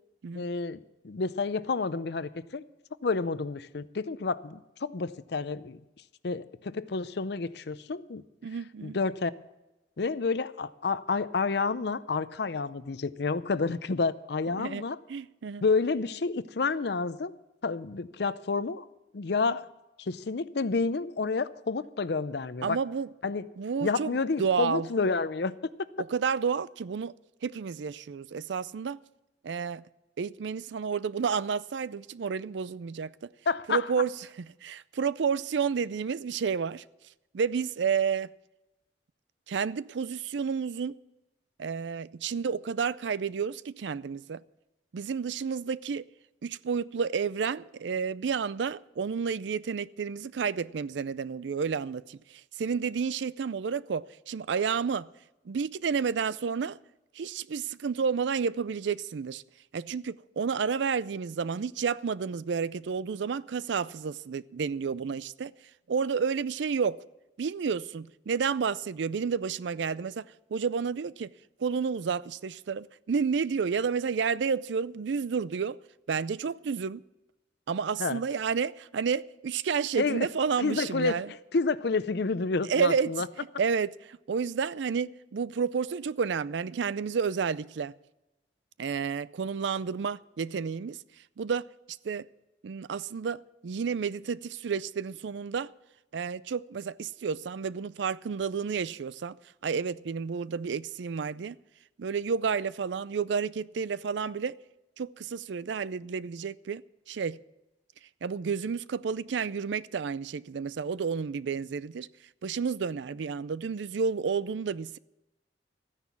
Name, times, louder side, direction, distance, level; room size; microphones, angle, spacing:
voice 1, 0.3-2.6 3.0-5.8 6.2-8.2 8.8-9.3 10.0-15.0 15.6-17.3 17.6-18.8 19.1-19.7 20.0-22.8 23.2-23.5 23.8-25.7 33.5-33.9 78.0-78.2 80.0-80.3 80.6-81.2 81.5-83.3, left 4 dB, 60° left, 0.6 m, -29 dB
voice 2, 8.4-9.0 14.6-14.8 15.1-15.6 22.6-23.1 23.6-24.9 26.1-27.1 27.4-29.0 29.4-29.8 30.2-33.3 33.7-34.1 34.4-36.8 37.3-38.3 39.5-41.0 41.6-44.4 44.9-46.0 46.4-55.1 55.5-56.8 57.1-59.4 59.7-65.5 65.9-67.0 67.4-71.3 71.6-75.8 76.1-77.0 77.7-81.3 82.7-83.3 83.6-87.9 88.8-91.0 91.4-92.3 92.6-95.7 96.1-99.3 99.6-101.6 102.0-104.6 105.0-106.8 107.1-107.4 108.2-112.1 112.4-115.0, right 6 dB, 75° right, 0.4 m, -31 dB
13.5 x 10.0 x 7.1 m
head